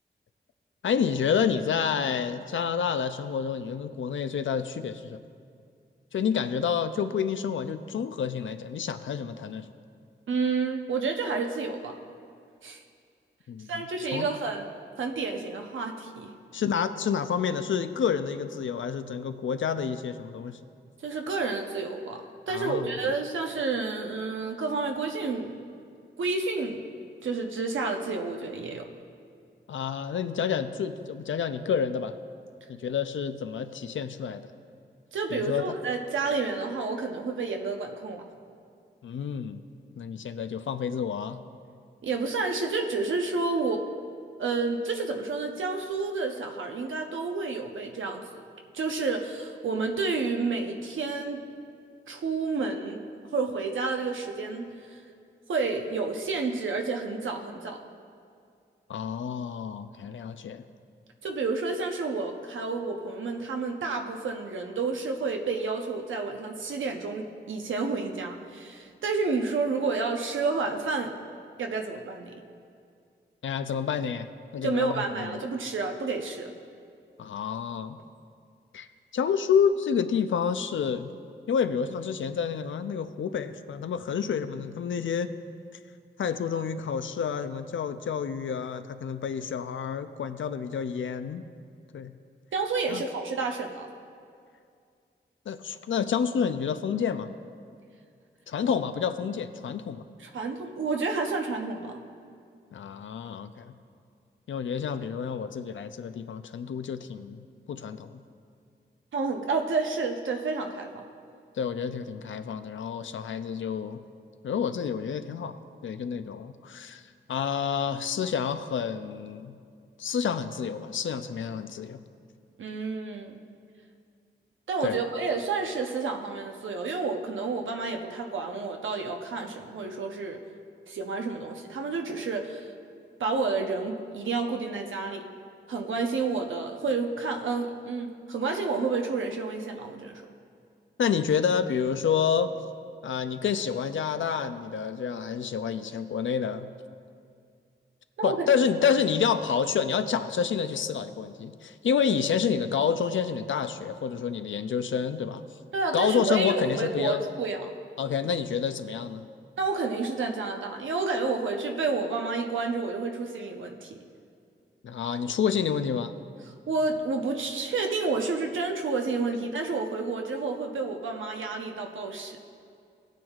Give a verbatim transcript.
哎，你觉得你在加拿大的生活中，你觉得跟国内最大的区别是什么？就你感觉到就不一定生活，就综合性来讲，你想谈什么谈论什么。嗯，我觉得这还是自由吧，虽然嗯，这是一个从很很典型的话题，是哪是哪方面的？是个人的一个自由，还是整个国家的一些什么东西？就是个人的自由吧。但是我觉啊，得像是嗯各方面规训规训就是之下的自由，我觉得也有。啊，那你讲讲最讲讲你个人的吧，你觉得是怎么体现出来的？就比如说，比如说我在家里面的话，我可能会被严格管控了。嗯，那你现在就放飞自我啊。也不算是，就只是说我，嗯，就是怎么说呢？江苏的小孩儿应该都会有被这样子，就是我们对于每一天出门或者回家的这个时间会有限制，而且很早很早。哦，很了解。就比如说，像是我还有我朋友们，他们大部分人都是会被要求在晚上七点钟以前回家。但是你说如果要吃晚饭，要该怎么办呢？哎呀，怎么办呢？那就就没麻有办法呀，烦很多了。就不吃，不给吃。啊，江苏这个地方是因为，比如像之前在那个什么那个湖北是吧？他们衡水什么的，他们那些太注重于考试啊，什么教教育啊，他可能被小孩儿管教的比较严。对，江苏也是考试大省啊。那那江苏人你觉得封建吗？传统嘛，不叫封建，传统嘛。传统，我觉得还算传统吧。啊，OK。因为我觉得像比如说我自己来这个地方，成都就挺不传统的。他们很哦，对，是，对，非常开放。对，我觉得挺挺开放的。然后小孩子就，比如我自己，我觉得也挺好的。对，就那种啊、思想很思想很自由吧，思想层面上很自由。嗯，但我觉得我对，也算是思想方面的自由，因为我可能我爸妈也不太管我到底要看什么，或者说是喜欢什么东西，他们就只是把我的人一定要固定在家里，很关心我的，会看，嗯嗯，很关心我会不会出人身危险吧，我只能说。那你觉得，比如说啊、你更喜欢加拿大你的这样，还是喜欢以前国内的？不，那我肯定。但是你但是你一定要刨去，你要假设性的去思考一个问题，因为以前是你的高中，现在是你的大学，或者说你的研究生，对吧？对啊，但高中是我也生活肯定是有回不一样。国处呀。OK，那你觉得怎么样呢？那我肯定是在加拿大，因为我感觉我回去被我爸妈一关着，我就会出心理问题。啊，你出过心理问题吗？我我不确定我是不是真出过心理问题，但是我回国之后会被我爸妈压力到暴食。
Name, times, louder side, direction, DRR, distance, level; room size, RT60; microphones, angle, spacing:
voice 1, 0.8-5.2 6.1-9.7 13.5-13.7 14.1-14.3 16.5-20.6 22.5-22.9 29.7-32.2 32.7-34.5 35.3-35.6 39.0-39.6 40.0-41.4 58.9-60.6 73.4-75.4 77.2-78.0 78.7-78.9 79.1-81.1 81.5-85.3 86.2-91.4 91.9-92.1 92.9-93.0 95.5-97.3 98.5-100.0 102.7-103.7 104.5-108.1 111.6-114.0 114.4-115.6 115.8-117.0 117.3-119.5 120.0-122.0 124.8-125.0 141.0-142.5 143.0-146.7 148.2-155.4 155.9-157.2 158.0-159.2 164.8-166.1, left 7 dB, 80° left, 10 dB, 0.5 m, -29 dB
voice 2, 10.3-12.0 12.6-12.8 13.7-14.7 15.0-16.4 21.0-22.2 22.5-25.6 26.2-26.8 27.2-28.9 35.1-38.2 42.0-43.9 44.4-48.4 48.7-51.4 52.1-55.0 55.5-57.8 61.2-71.1 71.6-72.3 74.6-76.5 92.5-93.9 100.2-102.0 109.1-111.0 122.6-123.4 124.7-130.4 130.9-132.7 133.2-135.2 135.7-140.2 148.2-148.7 155.7-157.7 159.6-164.0 166.7-172.4, right 4 dB, 90° right, 3 dB, 0.8 m, -30 dB
17.0 x 9.0 x 2.4 m, 2.3 s
cardioid pair, 50°, 20 cm